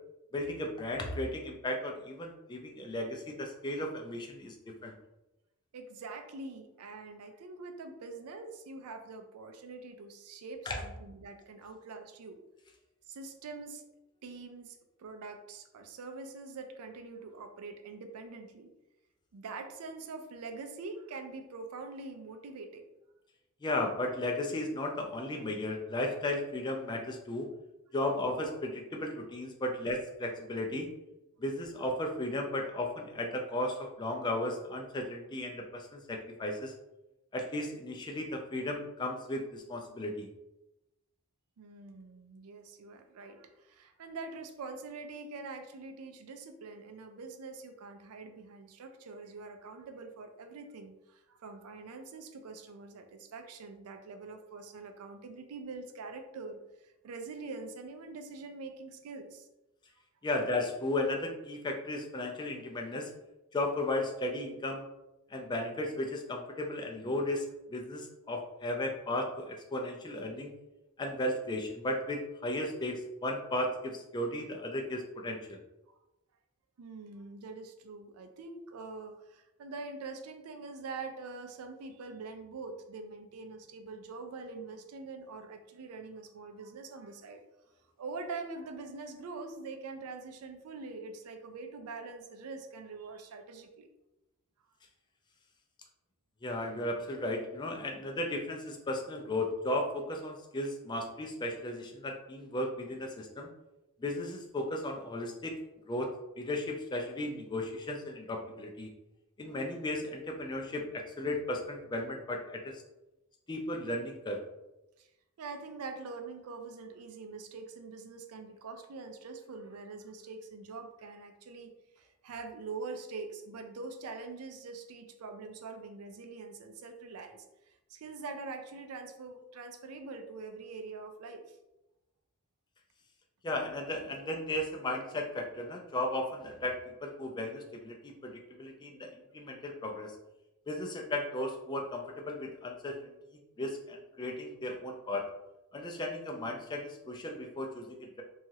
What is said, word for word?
Building a brand, creating impact, or even leaving a legacy, the scale of ambition is different. Exactly. And I think with a business, you have the opportunity to shape something that can outlast you. Systems, teams, products, or services that continue to operate independently. That sense of legacy can be profoundly motivating. Yeah, but legacy is not the only measure. Lifestyle freedom matters too. Job offers predictable routines but less flexibility. Business offer freedom but often at the cost of long hours, uncertainty, and the personal sacrifices. At least initially, the freedom comes with responsibility. Hmm, yes, you are right. And that responsibility can actually teach discipline. In a business, you can't hide behind structures. You are accountable for everything from finances to customer satisfaction. That level of personal accountability builds character, resilience, and even decision making skills. Yeah, that's true. Another key factor is financial independence. Job provides steady income and benefits, which is comfortable and low risk. Business of have a path to exponential earning and wealth creation, but with higher stakes, one path gives security, the other gives potential. Hmm, that is true. I think uh, and the interesting thing is that uh, some people blend both. They maintain a stable job while investing in or actually running a small business on the side. Over time, if the business grows, they can transition fully. It's like a way to balance risk and reward strategically. Yeah, you're absolutely right. You know, another difference is personal growth. Job focus on skills, mastery, specialization, and teamwork within the system. Businesses focus on holistic growth, leadership, strategy, negotiations, and adaptability. In many ways, entrepreneurship accelerates personal development, but at a s- steeper learning curve. Yeah, I think that learning curve isn't easy. Mistakes in business can be costly and stressful, whereas mistakes in job can actually have lower stakes. But those challenges just teach problem solving, resilience, and self reliance, skills that are actually transfer- transferable to every area of life. Yeah, and then, and then there's the mindset factor. Na? Job often attract people who value stability, predictability, and the incremental progress. Business attract those who are comfortable with uncertainty, risk, and creating their own path. Understanding your mindset is crucial before choosing it.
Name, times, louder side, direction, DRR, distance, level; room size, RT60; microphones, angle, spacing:
voice 1, 0.3-4.9 10.7-10.8 23.6-27.5 27.9-30.9 31.4-36.7 37.3-40.3 60.2-63.1 63.5-64.9 65.3-70.5 71.0-75.6 96.4-103.5 104.0-105.5 105.9-106.1 106.4-108.9 109.4-112.8 113.5-114.4 133.4-140.1 140.7-143.1 143.6-145.3 145.7-148.2, left 1 dB, 20° left, 3 dB, 0.3 m, -35 dB
voice 2, 5.7-12.4 13.1-13.8 14.2-18.7 19.3-22.9 41.6-59.5 75.9-76.0 76.8-87.4 88.0-93.9 115.0-115.1 115.4-131.6, right 3 dB, 90° right, 6 dB, 0.4 m, -44 dB
2.9 x 2.3 x 2.8 m, 0.94 s
head